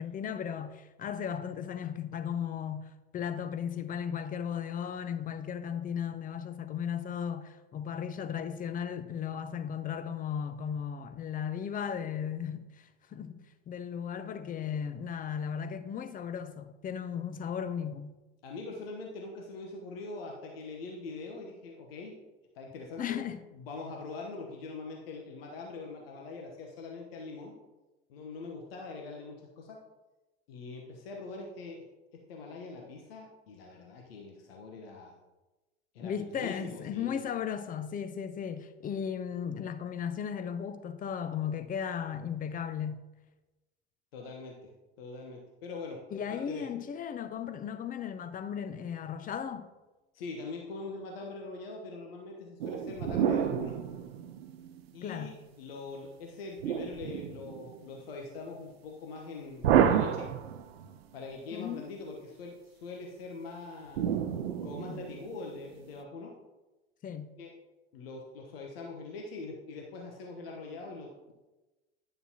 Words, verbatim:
Argentina, pero hace bastantes años que está como plato principal en cualquier bodegón, en cualquier cantina donde vayas a comer asado o parrilla tradicional, lo vas a encontrar como, como la diva de, del lugar porque nada, la verdad que es muy sabroso, tiene un, un sabor único. A mí personalmente nunca se me hubiese ocurrido hasta que le vi el video y dije, ok, está interesante, vamos a probarlo porque yo normalmente el, el mata-hambre o el matamalaya lo hacía solamente al limón, no, no me gustaba agregarle muchas cosas y empecé a probar este, este malaya en la pizza y la verdad que el sabor era, era ¿Viste? Es, es muy sabroso, sí, sí, sí. Y mm, las combinaciones de los gustos, todo como que queda impecable. Totalmente, totalmente. Pero bueno, ¿Y es parte ahí en de... Chile no, compr- no comen el matambre eh, arrollado? Sí, también comemos el matambre enrollado, pero normalmente se suele hacer matambre de vacuno. Claro. Y lo, ese primero le, lo, lo suavizamos un poco más en, en leche para que quede más blandito, Mm, porque suele, suele ser más, como más latigudo el de, de vacuno. sí. Que lo, lo suavizamos en leche y, de- y después hacemos el arrollado y lo,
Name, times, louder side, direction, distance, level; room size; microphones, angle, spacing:
voice 1, 0.0-18.1 23.0-23.4 36.0-43.0 46.1-49.7 55.0-55.3 61.5-61.9 64.8-65.0 67.0-67.3, left 8 dB, 25° left, 0.6 m, -36 dB
voice 2, 18.4-22.2 22.5-23.2 23.5-27.5 28.1-29.8 30.5-31.8 32.3-35.1 35.9-37.2 44.1-44.7 45.0-46.0 46.3-46.6 50.1-53.8 54.9-60.3 61.1-64.0 64.6-66.3 67.4-67.5 67.9-71.3, left 3 dB, 70° left, 1.1 m, -43 dB
sound 1, 52.6-54.9 56.6-57.8 59.6-61.0 64.0-65.4, right 9 dB, 75° right, 0.6 m, -29 dB
10.5 x 6.8 x 2.9 m
hypercardioid pair, 75°, 31 cm